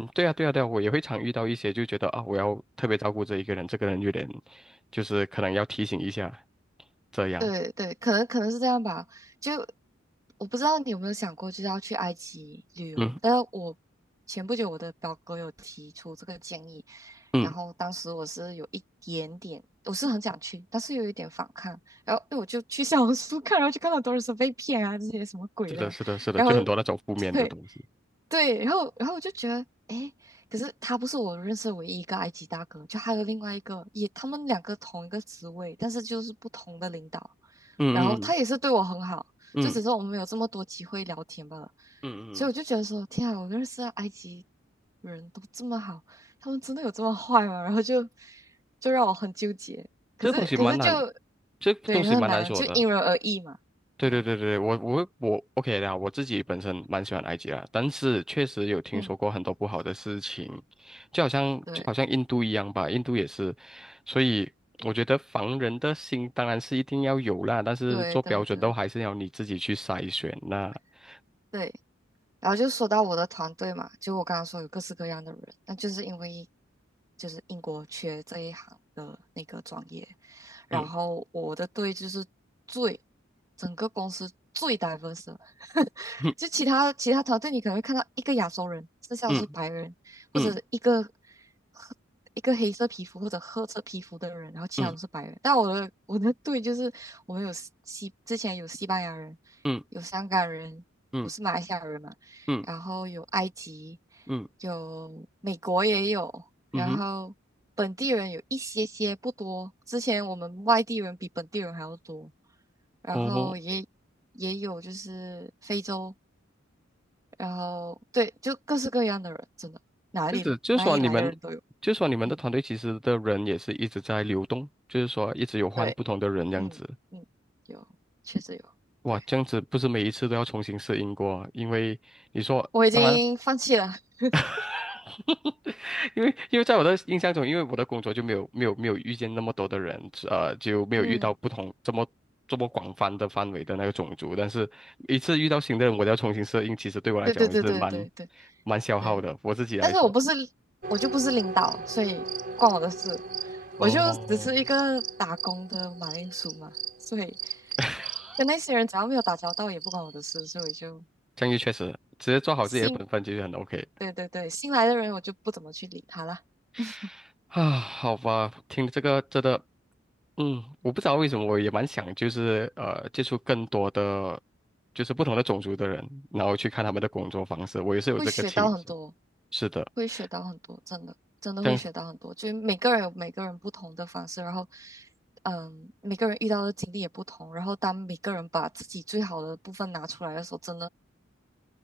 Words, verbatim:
对啊，对啊，对啊，我也会常遇到一些，就觉得啊，我要特别照顾这一个人，这个人有点，就是可能要提醒一下，这样。对对，可能可能是这样吧。就我不知道你有没有想过，就是要去埃及旅游。嗯但是我前不久我的表哥有提出这个建议，然嗯后当时我是有一点点，我是很想去，但是有一点反抗。然后因为我就去小红书看，然后就看到很多人说被骗啊，这些什么鬼是的，的。是的，是的，然后就很多那种负面的对东西。对，然后然后我就觉得，哎，可是他不是我认识的唯一一个埃及大哥，就还有另外一个，也他们两个同一个职位，但是就是不同的领导。然后嗯嗯他也是对我很好，就嗯只是我们没有这么多机会聊天罢了。嗯嗯，所以我就觉得说，天啊，我认识的埃及人都这么好，他们真的有这么坏吗？然后就就让我很纠结。可这个东是可是就西蛮难，这个东西蛮难对很难，说的。就因人而异嘛。对对对对，我我我 OK 的啊，我自己本身蛮喜欢埃及啊，但是确实有听嗯，说过很多不好的事情，就好像就好对像印度一样吧，印度也是，所以我觉得防人的心当然是一定要有啦，但是对做标准都对对还是要你自己去筛选那。对。然后就说到我的团队嘛，就我刚刚说有各式各样的人，那就是因为就是英国缺这一行的那个专业，然嗯后我的队就是最整个公司最 diverse 的。就其他其他团队你可能会看到一个亚洲人，剩下都是嗯白人，或嗯者一个褐一个黑色皮肤或者褐色皮肤的人，然后其他都嗯是白人。但我的我的队就是我们有西之前有西班牙人，嗯有香港人，我嗯是马来西亚人嘛，嗯然后有埃及，嗯有美国也有，嗯哼然后本地人有一些些不多，之前我们外地人比本地人还要多，然后哦也也有就是非洲，然后对，就各式各样的人，真的哪里就是就是哪里来的说你们，人都有。就是说你们的嗯，团队其实的人也是一直在流动，就是说一直有换对，不同的人这样嗯子。嗯，有，确实有。哇，这样子不是每一次都要重新适应过啊，因为你说，我已当然，经放弃了。因为因为在我的印象中，因为我的工作就没有没有没有遇见那么多的人，呃，就没有遇到嗯不同这么这么广泛的范围的那个种族，但是一次遇到新的人，我都要重新适应，其实对我来讲也对对对是蛮对对对蛮消耗对，的，我自己来说。但是我不是，我就不是领导，所以关我的事，我就只是一哦，个打工的马铃薯嘛，所以跟那些人只要没有打交道，也不关我的事，所以我就这样就确实直接做好自己的新，本分，其实很 OK。对对对，新来的人我就不怎么去理他了。啊，好吧，听这个真的，嗯，我不知道为什么，我也蛮想就是呃接触更多的就是不同的种族的人，然后去看他们的工作方式，我也是有这个会学倾向。到很多，是的，会学到很多，真的真的会这样，学到很多。就是每个人有每个人不同的方式，然后，嗯，每个人遇到的经历也不同。然后当每个人把自己最好的部分拿出来的时候，真的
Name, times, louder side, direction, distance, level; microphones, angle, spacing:
voice 1, 0.0-4.6 4.9-6.4 7.1-7.5 13.0-13.2 17.3-17.5 25.7-27.4 37.8-38.3 39.5-39.8 42.0-42.4 50.2-51.0 51.6-52.8 54.0-64.5 64.8-70.7 71.0-71.2 80.7-80.8 86.2-86.3 89.3-89.5 90.3-90.5 94.8-94.9 99.6-99.8 101.1-101.3 102.5-102.7 104.3-104.5 106.7-107.0 113.1-113.5 120.3-121.3 121.8-126.9 129.0-132.0 132.3-132.7 133.0-133.2 134.3-142.1 142.5-148.0 148.7-150.1 153.8-154.5 157.8-158.4 161.4-163.9 166.7-167.2 167.5-169.6 170.4-174.4 175.0-178.7 179.5-179.8 180.1-180.3 181.6-181.8, equal, 5° right, 0.8 m, -28 dB
voice 2, 7.4-9.7 10.4-13.7 14.3-18.7 19.0-21.8 22.1-26.6 27.3-27.5 28.3-30.1 30.5-37.2 37.9-39.2 39.6-41.7 42.3-44.4 45.0-48.4 48.8-49.9 50.2-51.1 51.9-53.6 54.1-54.2 58.9-59.1 61.7-61.8 67.9-68.7 71.5-71.7 72.4-75.4 75.7-76.4 77.2-78.7 79.0-82.3 82.7-83.0 83.6-91.1 91.8-91.9 92.4-99.4 99.9-100.8 101.2-104.0 104.6-106.4 106.7-107.3 107.8-112.3 113.1-113.8 114.4-116.1 117.4-119.8 120.1-121.6 122.3-122.4 125.8-125.9 126.6-126.8 127.1-127.2 127.7-127.8 128.3-128.6 132.7-134.3 141.0-141.3 147.3-148.1 149.0-149.2 149.8-150.5 150.9-152.2 152.6-156.7 157.1-157.6 158.4-161.0 162.8-163.0 164.0-166.4 166.8-167.0 178.2-179.1 180.0-181.1 181.4-185.0 185.4-190.9, right 1 dB, 20° right, 3.3 m, -29 dB
sound 1, 150.8-158.7 159.0-160.9, right 6 dB, 50° right, 5.1 m, -36 dB
head